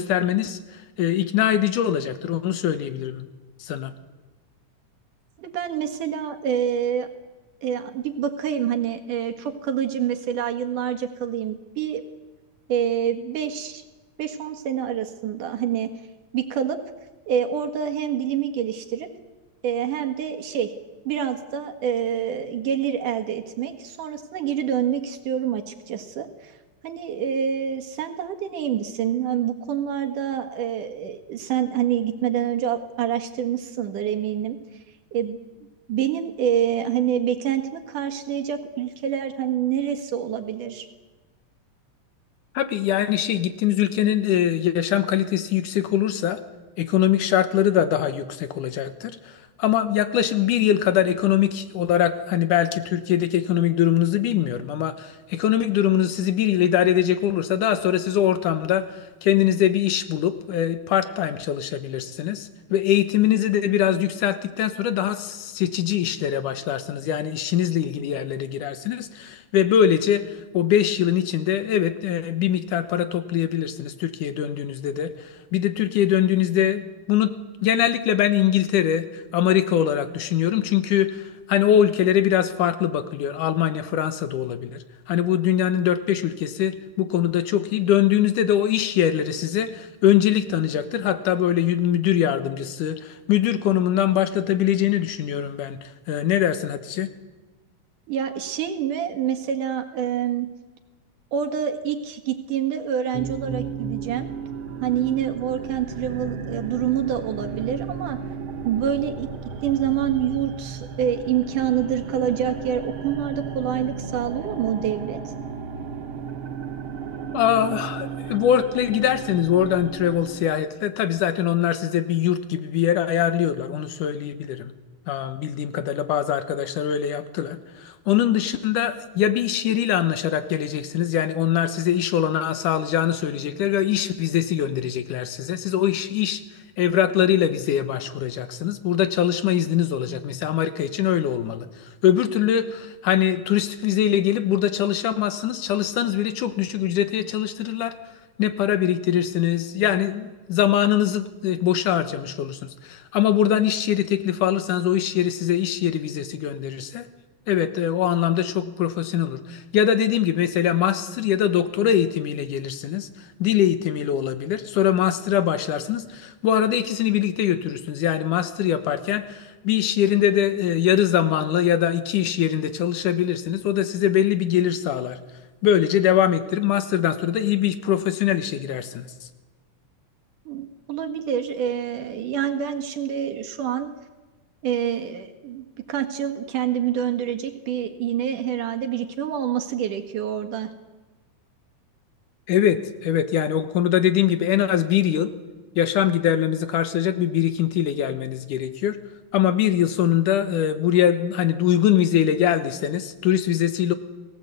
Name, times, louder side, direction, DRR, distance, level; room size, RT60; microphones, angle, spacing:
voice 1, 0.0-3.3 3.6-3.9 42.5-46.4 46.8-77.3 77.6-97.1 117.3-124.7 125.1-136.4 136.8-141.7 142.0-148.0 148.4-157.1 157.5-163.1 163.4-175.2 175.6-179.1 192.5-195.3 195.8-199.0 199.3-204.0, left 10 dB, 90° left, 10 dB, 2.8 m, -22 dB
voice 2, 5.4-7.1 7.6-12.0 12.7-13.8 14.2-15.9 16.3-16.8 17.3-19.1 19.6-20.7 21.0-26.5 26.8-34.6 35.1-35.4 35.9-40.9 98.1-100.5 101.3-104.3 104.8-108.2 108.6-109.3 109.6-115.2 180.5-183.9 184.6-190.7, right 9 dB, 85° right, 5 dB, 3.3 m, -26 dB
sound 1, 103.1-120.6, right 6 dB, 50° right, 2.2 m, -34 dB
30.0 x 19.0 x 8.2 m, 1.2 s
omnidirectional pair, 3.6 m